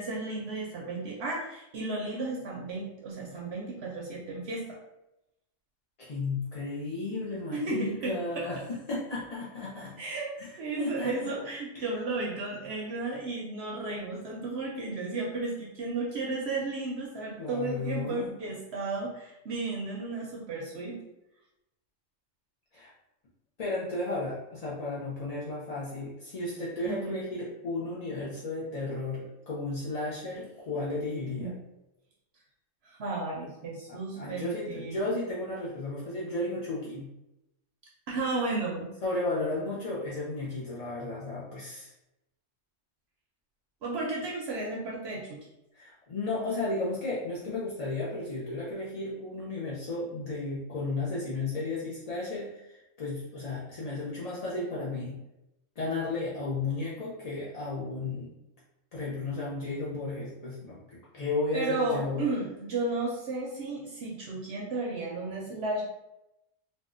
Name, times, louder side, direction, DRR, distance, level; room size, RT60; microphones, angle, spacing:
voice 1, 0.0-4.8 7.7-8.5 10.0-10.3 10.6-21.0 26.8-27.2 31.4-31.5 32.8-34.9 38.1-38.9 43.8-45.4 61.5-65.8, right 3 dB, 65° right, -3 dB, 0.7 m, -33 dB
voice 2, 6.0-8.6 8.9-9.9 10.4-10.5 10.8-11.3 11.7-11.8 17.4-18.4 22.7-22.9 23.6-31.5 33.9-37.1 39.0-41.9 45.7-55.2 55.8-58.3 58.9-62.2, left 2 dB, 50° left, -6 dB, 0.4 m, -34 dB
3.4 x 2.2 x 2.5 m, 0.89 s
omnidirectional pair, 1.3 m